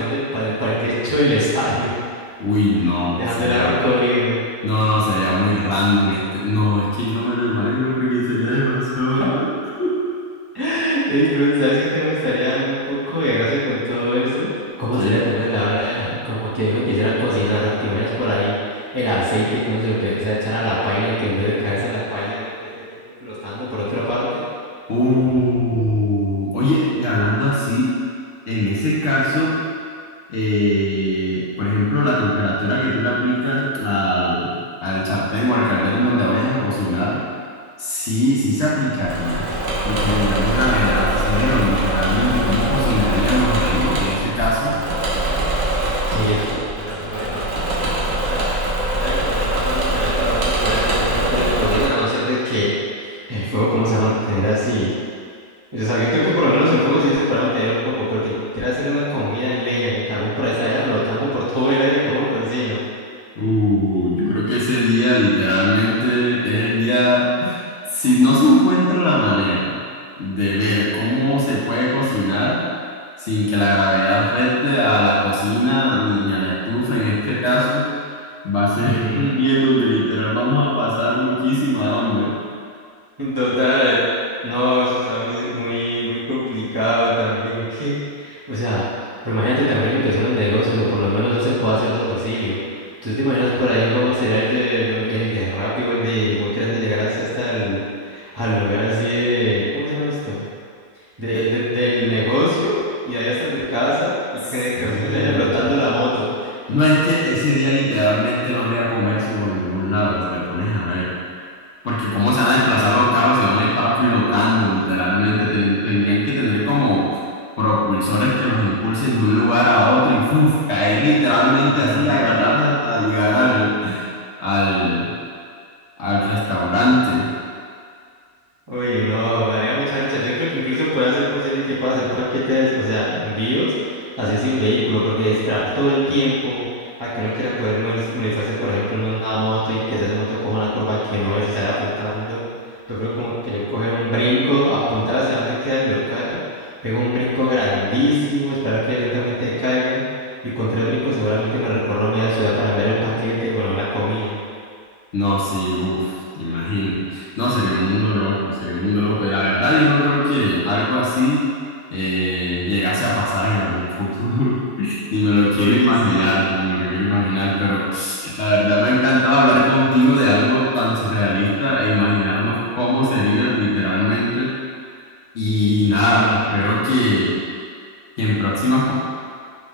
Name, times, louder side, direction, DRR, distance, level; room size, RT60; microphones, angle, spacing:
voice 1, 0.0-1.9 2.7-2.9 3.2-4.4 9.1-9.3 10.5-14.5 14.8-22.8 23.2-24.4 40.8-41.4 46.1-48.5 48.9-52.7 53.0-54.9 55.7-62.8 78.8-79.4 83.2-84.0 84.4-88.8 89.2-100.4 101.2-106.7 112.7-113.2 121.7-122.3 128.7-136.7 137.0-142.4 142.9-154.4 165.5-166.4 175.9-176.6, equal, 25° right, -10 dB, 0.6 m, -21 dB
voice 2, 2.4-3.7 4.6-9.5 9.8-9.9 14.9-15.2 24.9-27.9 28.5-29.5 30.3-37.2 37.8-39.5 39.8-44.8 63.4-67.6 67.9-69.8 70.2-72.6 73.2-77.9 78.4-82.3 101.3-101.4 104.8-105.7 106.7-111.1 111.8-117.1 117.6-124.1 124.4-125.1 126.0-127.3 155.1-161.4 161.9-174.5 175.3-177.3 178.2-178.9, left 1 dB, 60° left, -7 dB, 1.0 m, -19 dB
Engine / Mechanisms, 39.0-51.9, right 1 dB, 65° right, 1.1 m, -22 dB
6.0 x 2.1 x 3.5 m, 2.2 s
omnidirectional pair, 1.5 m